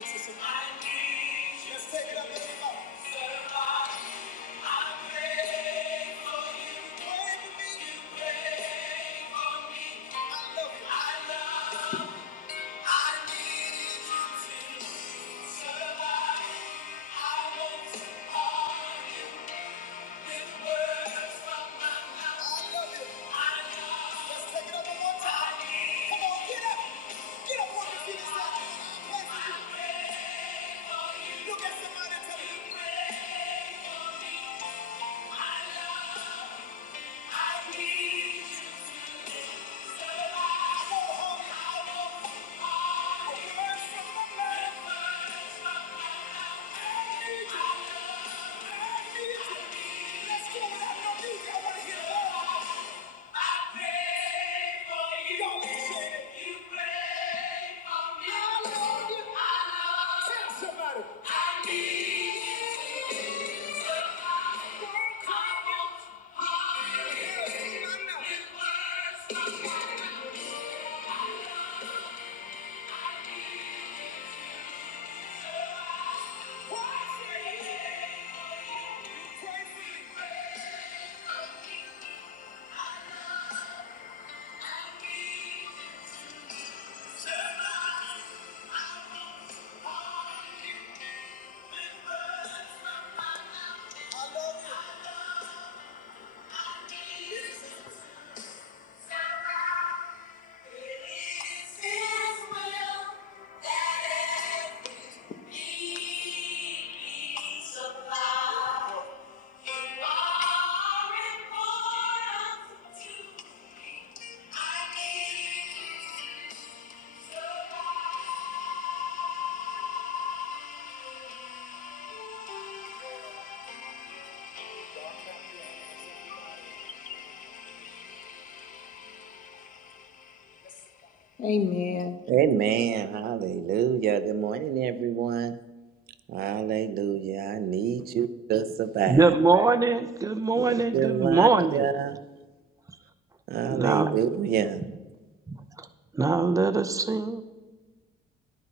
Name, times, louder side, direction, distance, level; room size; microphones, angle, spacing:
voice 1, 0.0-132.2, left 7 dB, 50° left, 1.0 m, -34 dB
voice 2, 132.3-135.6 136.3-139.3 140.6-140.7 140.9-142.2 143.5-144.8, right 9 dB, 65° right, 0.7 m, -27 dB
voice 3, 139.1-141.8 143.7-144.2 145.5-145.9 146.1-147.4, right 3 dB, 20° right, 0.7 m, -23 dB
11.0 x 9.8 x 4.1 m
cardioid pair, 110°, 17 cm